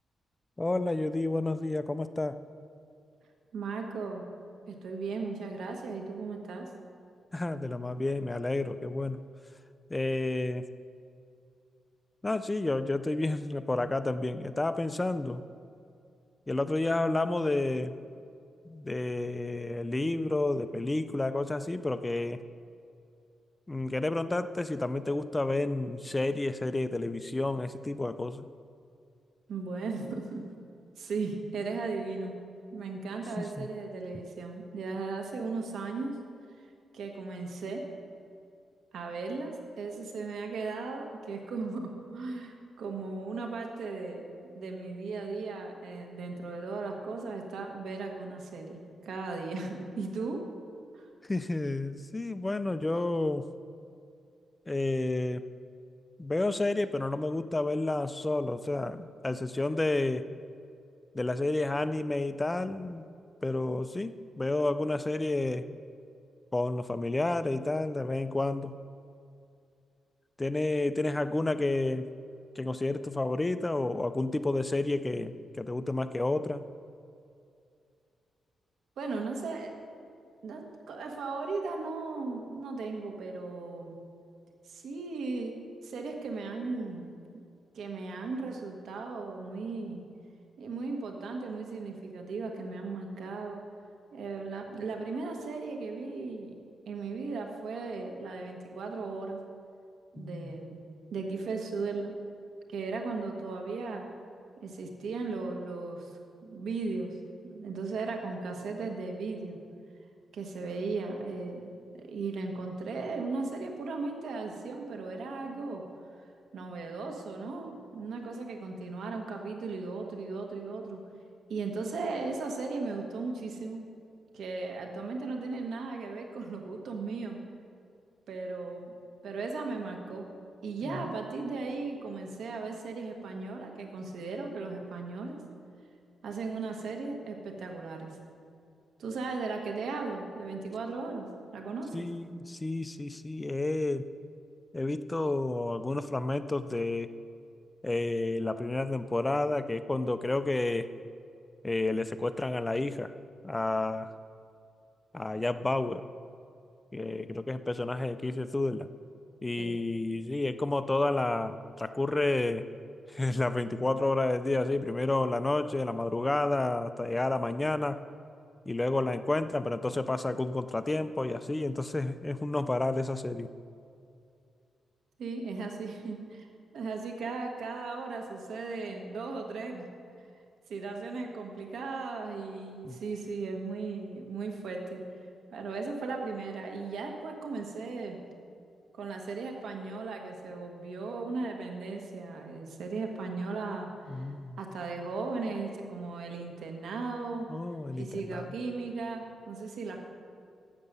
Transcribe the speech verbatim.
Hola Judy, buenos días, ¿cómo estás? Marco, estoy bien, muchas gracias. ¿Y tú cómo estás? Ah, de lo más bien, me alegro, qué bueno. Eh, no, sí, yo, yo estoy bien por acá también. Estaba pensando, y el otro día hablamos de, de libros, de películas, cosas así, pero que mm, quería preguntarte si también te gusta ver series, series de televisión, ese tipo de cosas. Bueno, sí, eres adivino. Me encanta ver series de televisión. Desde hace unos años que comencé a verlas, eso se me ha quedado, que es como, como una parte de, de mi día a día. Eh, dentro de todas las cosas está ver alguna serie, cada día. ¿Y tú? Sí, bueno, yo eh, veo series, pero no me gusta verlas solo, o sea, a excepción de de las series anime y tal, pero sí, veo algunas series con los familiares y tal, de vez en cuando. ¿Tienes, tienes alguna que, que consideres tu favorita o, algún tipo de serie que, que te guste más que otra? Bueno, no sé, no- co- favorita no, no tengo, pero sí series que me han, que me han resultado muy, eh, muy importantes, muy significativas, que me han marcado. Eh, la, la primera serie que vi en mi vida fue la de veinticuatro horas de, de Kiefer Sutherland, que era cuando todavía existían lo- los vídeos. Entonces era con casetes de vídeo que se veía. Eh, y la encontré en una serie puramente de acción, pero era algo novedoso, ¿no? Una cosa que continuara un capítulo y otro y otro y otro. Y entonces esa serie me gustó muchísimo, que actualmente no tiene nada que ver con los gustos míos, pero, pero esa me marcó. Y ya a partir de ahí comencé a ver series españolas, que considero que los españoles hacen unas series espectaculares. ¿Tú sabes de la que te hablo? De veinticuatro horas. ¿La conoces? Sí, sí, sí, sí. He, he visto algunos fragmentos de eh, la primera temporada, que es cuando creo que eh, le secuestran a la hija, a, a Jack Bauer, que creo que es el personaje de Keith Sutherland. Sí. Y sí, es como toda la, transcurre las veinticuatro horas del día, sí, primero la noche, la madrugada, hasta llegar a la mañana, y luego la encuentran, pero entonces pasa algún contratiempo y así, entonces es un no parar de esa serie. Sí, es así. Es así, cada, cada hora suceden dos o tres situaciones complicadas y sí, sí, es muy, muy fuerte. Pero esa fue la primera. Y ya después comencé con la serie española que se volvió una dependencia. eh, Series españolas Mm. hasta de jóvenes, este, como El Internado, Oh, el Física o internado. Química, no sé si la...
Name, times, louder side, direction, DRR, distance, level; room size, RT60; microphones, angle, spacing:
voice 1, 0.6-2.4 7.3-9.2 9.9-10.6 12.2-15.4 16.5-17.9 18.7-22.4 23.7-28.5 33.4-33.7 51.3-53.5 54.7-55.4 56.2-60.3 61.1-63.1 63.4-65.7 66.5-68.8 70.4-72.1 72.6-76.7 100.2-100.6 130.8-131.1 141.9-144.1 144.7-147.1 147.8-150.9 151.6-153.1 153.4-154.1 155.1-156.1 156.9-158.9 159.4-162.6 163.1-168.0 168.7-173.5 182.8-183.0 194.1-194.6 197.5-198.6, left 2 dB, 15° left, 12 dB, 0.3 m, -30 dB
voice 2, 3.5-4.2 4.7-6.7 29.5-30.4 31.0-32.4 32.7-36.1 36.9-37.8 38.9-44.3 44.5-50.4 50.9-51.1 79.0-79.7 80.4-84.0 84.6-85.5 85.8-87.1 87.7-90.0 90.6-93.6 94.1-96.5 96.9-99.4 100.1-102.1 102.7-104.0 104.6-107.2 107.4-109.6 110.3-115.8 116.5-121.0 121.5-123.8 124.3-127.4 128.3-128.9 129.2-130.3 130.6-135.4 136.2-138.2 139.0-141.3 141.5-142.1 159.6-159.7 175.2-176.5 176.7-179.9 180.7-185.0 185.5-188.2 189.0-194.3 194.6-197.5 198.0-200.0, right 3 dB, 80° right, 2 dB, 1.3 m, -36 dB
7.8 x 7.4 x 6.6 m, 2.4 s
cardioid pair, 110°, 0 cm